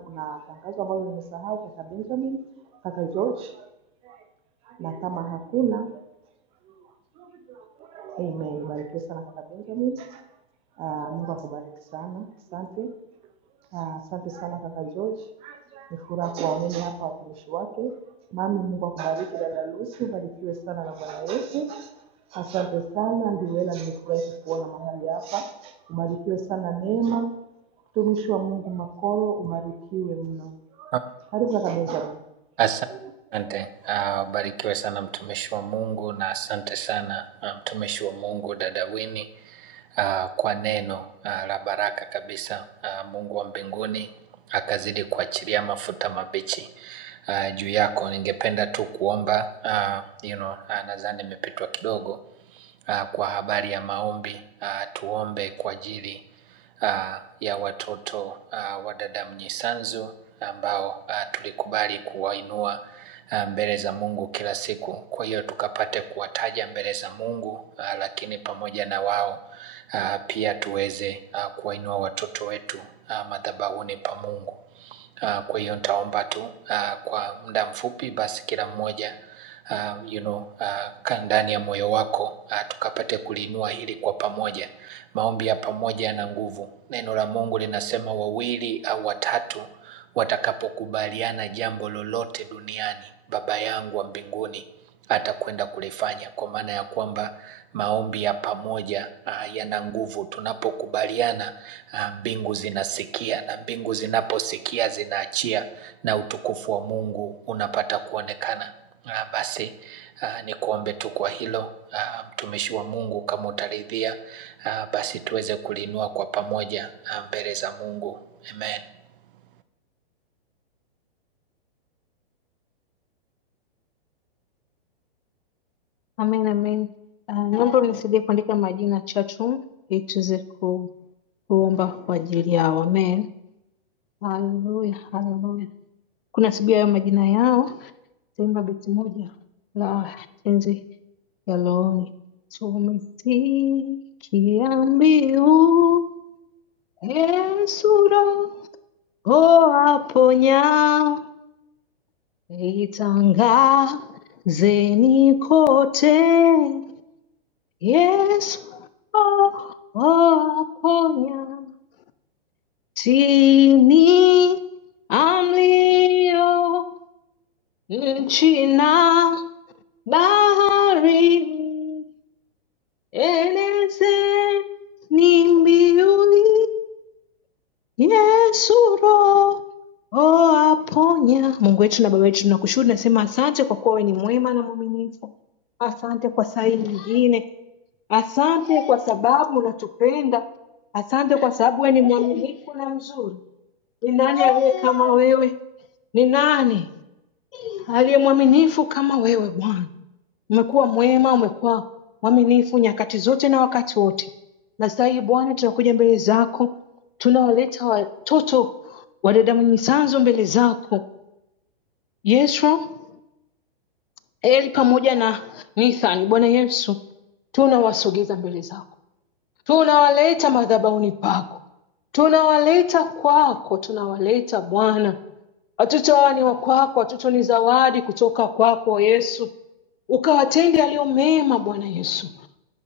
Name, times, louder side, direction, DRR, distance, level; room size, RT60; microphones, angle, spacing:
voice 1, 0.0-2.4 2.8-3.7 4.0-4.2 4.7-6.0 6.7-6.9 7.2-10.2 10.8-12.9 13.7-15.1 15.4-17.9 18.3-21.9 22.3-27.3 27.9-30.9 31.3-32.2 33.5-33.7, right 8 dB, 20° right, 9 dB, 0.5 m, -29 dB
voice 2, 32.6-32.9 33.3-44.1 44.5-52.2 52.5-56.2 56.5-60.1 60.4-94.6 95.1-108.7 109.0-118.8, right 10 dB, 60° right, 13 dB, 0.6 m, -28 dB
voice 3, 126.2-126.9 127.3-129.6 129.9-130.9 131.5-133.3 134.2-135.7 136.3-137.8 138.4-139.3 139.7-140.8 141.5-142.1 142.6-144.0 144.3-146.0 147.0-148.5 149.3-151.2 152.5-154.0 154.5-156.8 157.8-158.6 159.1-161.7 163.0-164.6 165.1-166.9 167.9-169.4 170.1-172.0 173.1-174.7 175.1-176.9 178.0-179.6 180.1-185.1 185.8-187.4 188.1-190.4 190.9-193.4 194.0-195.5 196.1-196.9 197.5-199.9 200.5-201.8 202.2-204.2 204.8-206.7 207.2-208.7 209.2-211.0 212.2-212.9 214.4-217.0 217.5-218.8 219.7-221.6 222.1-225.2 225.8-229.5 230.1-232.3, left 10 dB, 60° left, 15 dB, 0.6 m, -18 dB
10.5 x 4.1 x 4.1 m, 0.90 s
hypercardioid pair, 130°, 31 cm